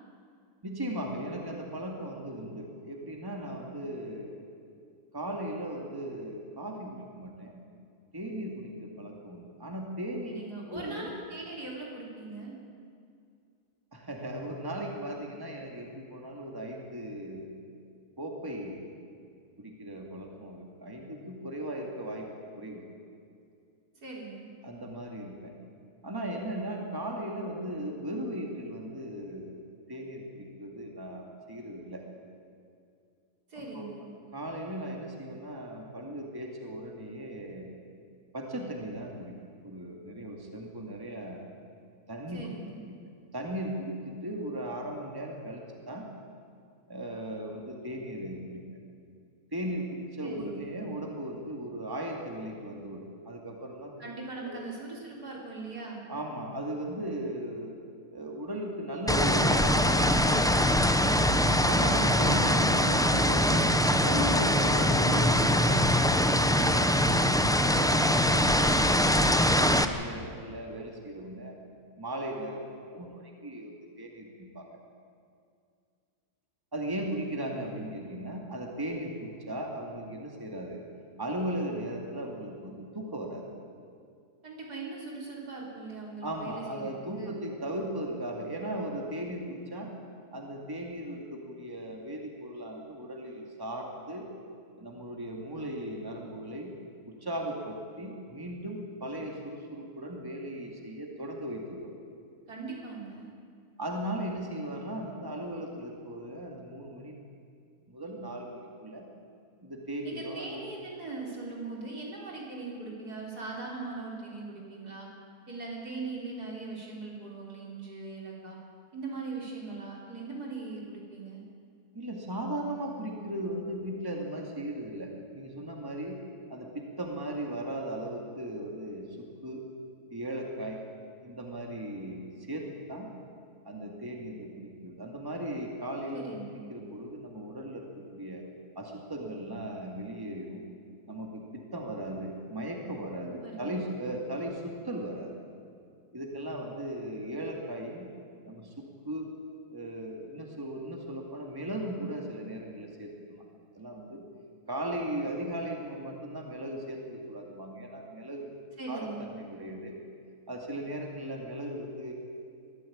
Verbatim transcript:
நிச்சயமாக. எனக்கு அந்த பழக்கம் வந்து உண்டு. எப்படின்னா, நான் வந்து காலையில வந்து காஃபி குடிக்க மாட்டேன். தேநீர் குடிக்கிற பழக்கம் உண்டு. ஆனா சரிங்க. தேநீருக்கு ஒரு நாளைக்கு தேநீர் எவ்வளோ குடிப்பீங்க? ஒரு நாளைக்கு பார்த்தீங்கன்னா, எனக்கு எப்படி போனாலும் ஒரு ஐந்து கோப்பை குடிக்கிற பழக்கம் இருக்கு. ஐந்துக்கு குறைவா இருக்க வாய்ப்பு குறைவு. சரிங்க. அந்த மாரி இருப்பேன். ஆனா என்னன்னா, காலையில வந்து வெறும் வயிற்றில் வந்து தேநீர் குடிக்கிறது நான் செய்றதில்ல. அப்போ சரிங்க. காலையில நான் என்ன செய்வேன்னா, பல்லு தேய்ச்ச உடனேயே பச்ச தண்ணி தான் குடிப்பேன். ஒரு நிறைய ஒரு செம்பு நிறைய தண்ணி மட்டும் சரிங்க. குடிப்பேன். தண்ணீர் குடித்துட்டு ஒரு அரை மணி நேரம் கழிச்சு தான் அ வந்து தேநீர் குடிப்பேன். தேநீர் குடிச்ச சரிங்க. உடனேயே உடம்பு வந்து ஒரு ஆயத்த நிலைக்கு வந்துவிடும். அதுக்கப்புறம் தான் தூங்க கண்டிப்பா நமக்கு அந்த சுறுசுறுப்பா இருக்கும் இல்லையா? ஆமா. அது வந்து அ உடலுக்கு நல்லது. சில இடங்கள்ல வேலை செய்றவங்க மாலை நேரத்துல மூணு மணிக்கு வந்து தேநீர் குடிப்பாங்க. அது ஏன் குடிக்கிறாங்க அப்படின்னு கேட்டீங்கன்னா, அந்த தேநீர் குடிச்சா அவங்களுக்கு என்ன செய்றாது, அலுவலக நேரத்துல அவங்களுக்கு வந்து தூக்கம் வராது. கண்டிப்பா. இன்னும் சுறுசுறுப்பா இருக்கும் இல்லையா உங்களுக்கு ஆமா. வேலை அந்த செய்யறதுக்கு? தூக்கத்தை தவிர்ப்பதற்காக. ஏன்னா ஒரு தேநீர் குடிச்சா, அந்த தேநீர் இருக்கக்கூடிய வேதிப்பொருளானது உடலில் சார்ந்து, நம்மளுடைய மூளை நரம்புகளை உற்சாகப்படுத்தி, மீண்டும் பழைய சுறுசுறுப்புடன் வேலையை செய்ய தொடங்க வைத்துவிடும். கண்டிப்பாங்க. அதனால என்ன செய்வான்னா, வந்து அலுவலகத்துல இருக்கவங்க அந்த மூணு மணி முதல் நாலு மணிக்குள்ள இந்த நீங்க தேநீரோ அல்லது தேநீர்ன்னு சொல்லும்போது, என்ன மாரி தேநீர் குடிப்பீங்க? ஒரு சாதாரணமான ஒரு தேநீர் குடிப்பீங்களா? இல்ல அந்த தேநீர்லயே நெறைய விஷயங்கள் போடுவாங்களே, இஞ்சு, ஏலக்காய் இந்த மாரி விஷயங்களா? இல்ல எந்த மாரி குடிப்பீங்க? இல்ல சாதாரணமா குடிக்கிறது வந்து வீட்ல அந்த மாரி செய்யறதில்ல. நீங்க சொன்ன மாரி, அந்த பித்தம் மாரி வராத அளவுக்கு வந்து சுக்கு, ஏலக்காய் இந்த மாரி சேர்த்து தான் அந்த தேநீர் குடிக்கிறது. அந்த மாரி காலையில வந்து சரிங்க. குடிக்கிற பொழுது நம்ம உடல்ல இருக்கக்கூடிய அசுத்தங்கள்லாம் வெளியேறும். நமக்கு பித்தம் வராது, மயக்கம் வராது, தலை சூப்பருங்க. சு அ தலை சுத்தல் வராது. இதுக்கெல்லாம் வந்து ஏலக்காயும், நம்ம சுக்கு, அ இன்னும் சொ இன்னும் சொல்லப்போனா மிளகும் கூட சில நேரங்கள்ல சேர்த்துக்கலாம். இதெல்லாம் வந்து காலை அதிகாலை ம மட்டும் தான் மிளகு சேர்த்துக்க கூடாதும்பாங்க. ஏன்னா மிளகு வந்து சரிங்க. காரத்தன்மை உடையது. அது சில நேரங்கள்ல மிளகு வந்து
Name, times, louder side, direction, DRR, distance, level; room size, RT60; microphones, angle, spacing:
voice 1, 0.6-4.4 5.1-7.6 8.1-10.3 10.7-11.1 13.9-17.5 18.2-18.9 19.6-22.3 22.6-22.9 24.6-25.5 26.0-29.6 29.9-32.0 33.6-33.9 34.3-37.7 38.3-41.4 42.1-42.5 43.3-46.0 46.9-48.6 49.5-54.1 54.4-54.6 56.1-57.8 58.1-60.7 61.7-63.5 64.0-68.8 69.8-71.6 72.0-73.7 74.0-74.8 76.7-80.8 81.2-83.5 86.2-89.9 90.3-94.3 94.8-96.7 97.1-101.9 103.8-107.2 107.9-109.1 109.6-110.7 121.9-126.2 126.5-129.6 130.1-130.8 131.2-133.1 133.6-136.4 136.7-138.4 138.8-140.6 141.1-145.4 146.1-148.1 148.5-149.3 149.7-153.4 153.8-154.2 154.7-160.0 160.5-162.1, right 1 dB, 15° right, 1 dB, 2.4 m, -37 dB
voice 2, 10.2-12.6 24.0-24.5 33.5-34.0 42.3-42.8 50.2-50.7 54.0-56.0 84.4-87.4 102.5-103.3 110.0-115.1 115.5-118.6 118.9-121.4 136.1-136.6 143.2-143.8 158.8-159.2, right 3 dB, 75° right, -2 dB, 4.6 m, -40 dB
sound 1, 59.1-69.9, equal, 5° left, 0.4 m, -23 dB
21.5 x 14.0 x 8.8 m, 2.3 s
omnidirectional pair, 1.7 m